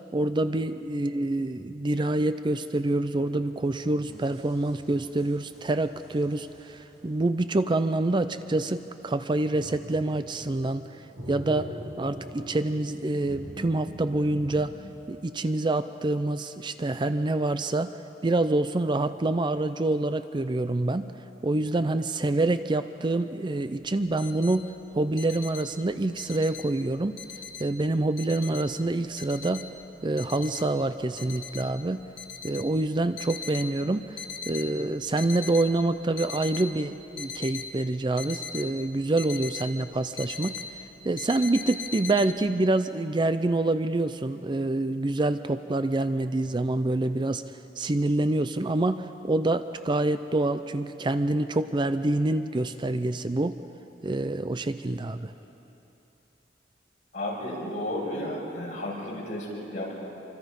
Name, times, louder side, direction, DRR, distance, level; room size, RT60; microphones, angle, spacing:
voice 1, 0.1-10.8 11.3-14.8 15.1-17.9 18.2-21.1 21.4-27.2 27.6-29.6 30.0-32.0 32.4-47.4 47.8-53.6 54.0-55.3, right 2 dB, 25° right, 11 dB, 0.5 m, -26 dB
sound 1, 3.5-7.3 8.0-9.1 9.5-14.7, equal, 80° right, 5.7 m, -45 dB
sound 2, 23.6-23.7 23.9-24.6 24.9-26.8 27.2-27.9 28.2-29.8 30.2-30.7 31.2-31.7 32.1-33.7 34.1-34.7 35.0-35.7 36.0-36.7 37.2-39.7 39.9-40.7 41.2-42.3, left 6 dB, 80° left, 1.7 m, -39 dB
voice 2, 57.1-60.1, left 1 dB, 45° left, -5 dB, 6.5 m, -33 dB
26.0 x 25.0 x 5.3 m, 3.0 s
head